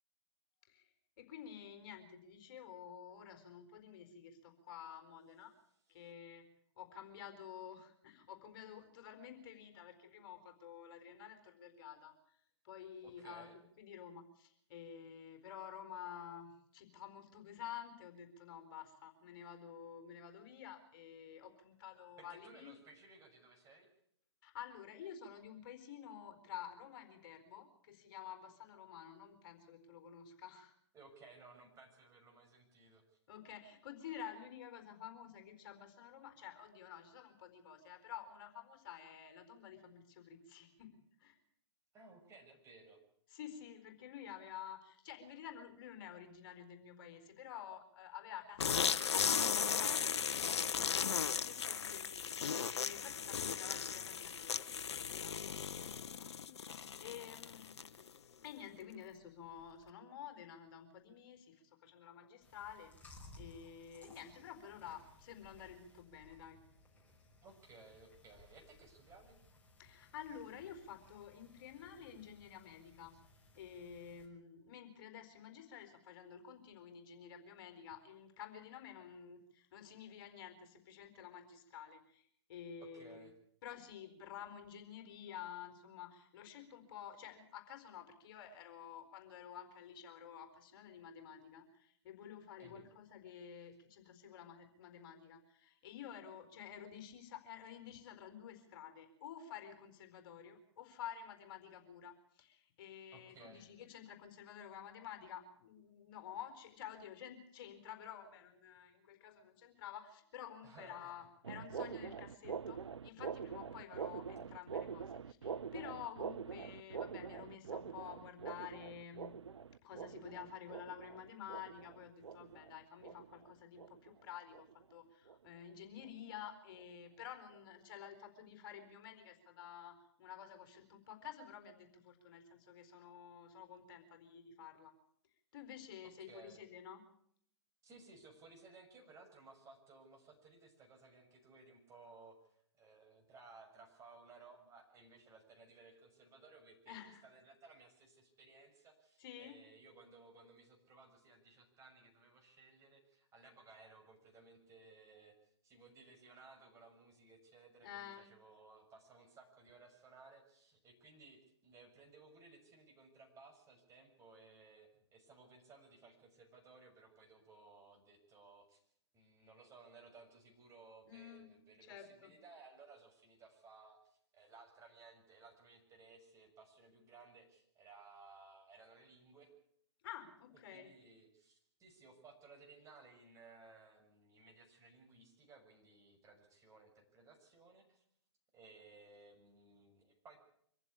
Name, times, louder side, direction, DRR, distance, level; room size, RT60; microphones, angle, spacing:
voice 1, 1.2-5.5 5.9-6.5 6.8-12.4 12.6-22.8 24.4-30.7 33.3-41.4 43.3-57.8 58.4-66.6 69.8-73.2 73.5-83.3 83.6-119.3 119.8-134.9 135.5-137.0 146.9-147.2 149.2-149.6 157.8-158.3 171.0-171.5 171.8-172.3 180.0-180.9, left 9 dB, 45° left, 6 dB, 4.4 m, -51 dB
voice 2, 13.0-13.6 22.2-23.9 30.9-33.0 41.9-43.0 57.3-57.4 67.4-69.4 82.8-83.3 92.6-92.9 103.1-103.7 110.6-111.3 136.2-136.6 137.8-155.4 155.6-168.8 169.1-179.5 180.7-188.0 188.5-190.4, right 3 dB, 20° right, 2 dB, 6.5 m, -60 dB
sound 1, 48.6-58.1, left 7 dB, 65° left, 1.1 m, -36 dB
Chewing mastication, 62.4-74.3, left 2 dB, 10° left, 5.4 m, -62 dB
sound 2, 111.4-124.2 124.5-124.8 125.3-125.6 126.0-126.2 126.8-126.9 127.5-127.6, right 6 dB, 75° right, 0.9 m, -45 dB
25.0 x 15.0 x 8.4 m, 0.68 s
hypercardioid pair, 125°, 15 cm